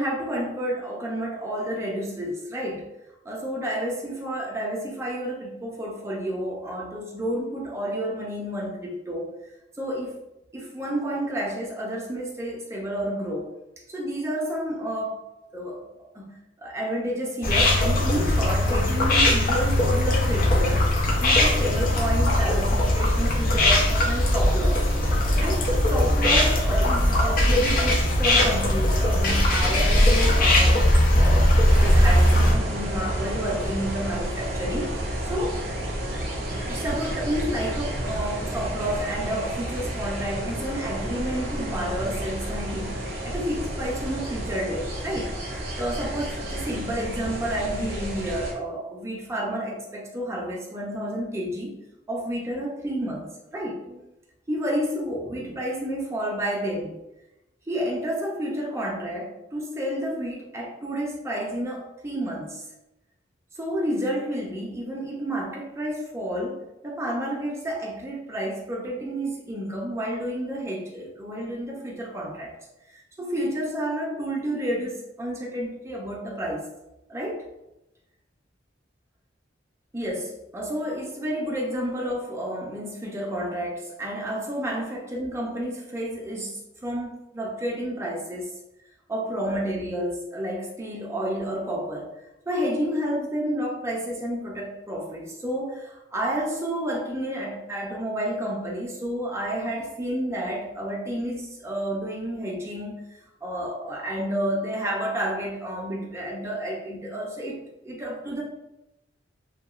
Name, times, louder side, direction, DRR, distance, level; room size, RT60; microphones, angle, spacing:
voice 1, 0.0-2.9 3.2-9.3 9.8-10.1 10.5-13.5 13.9-15.2 15.5-15.8 16.1-20.9 21.2-24.8 25.2-30.9 31.2-35.0 35.3-35.6 36.6-45.3 45.6-51.7 52.1-53.3 53.5-54.0 54.5-56.9 57.7-62.6 63.6-72.5 72.9-76.7 77.1-77.4 79.9-88.4 89.1-92.1 92.5-103.0 103.4-107.6 107.8-108.4, equal, 15° right, -2 dB, 0.5 m, -30 dB
sound 1, 17.4-32.5, left 1 dB, 50° left, 0.4 m, -20 dB
sound 2, 31.6-48.5, right 1 dB, 55° right, 0.7 m, -31 dB
2.7 x 2.2 x 2.4 m, 0.92 s
head